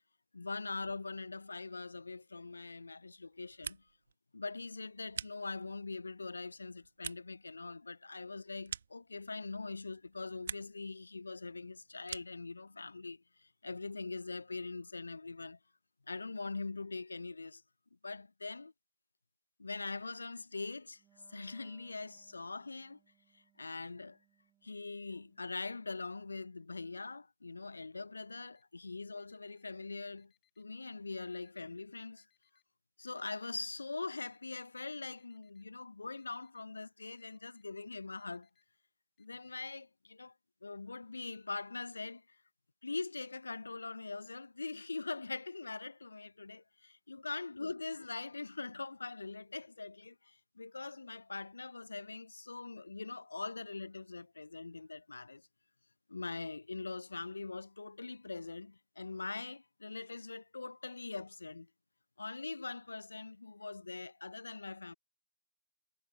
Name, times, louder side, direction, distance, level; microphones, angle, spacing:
voice 1, 0.3-3.8 4.3-15.6 16.1-17.6 18.0-18.7 19.6-21.0 21.3-23.0 23.3-24.2 24.6-32.3 33.0-38.5 39.2-40.3 40.6-42.4 42.8-55.4 56.1-61.7 62.2-64.9, left 3 dB, 80° left, 0.3 m, -43 dB
sound 1, 3.3-4.1 4.4-5.9 6.3-9.6 9.9-10.9 11.2-12.5, right 6 dB, 65° right, 1.1 m, -47 dB
Wind instrument woodwind instrument, 20.9-26.0, right 11 dB, 20° right, 4.0 m, -71 dB
Alarm, 28.2-28.6 29.2-29.6 30.2-30.6 31.2-31.6 32.2-32.6 33.2-33.6 34.2-34.6 35.2-35.6 36.2-36.6 37.2-37.6 38.2-38.6 39.2-39.6, left 16 dB, 25° left, 3.9 m, -77 dB
figure-of-eight pair, 130°, 0 cm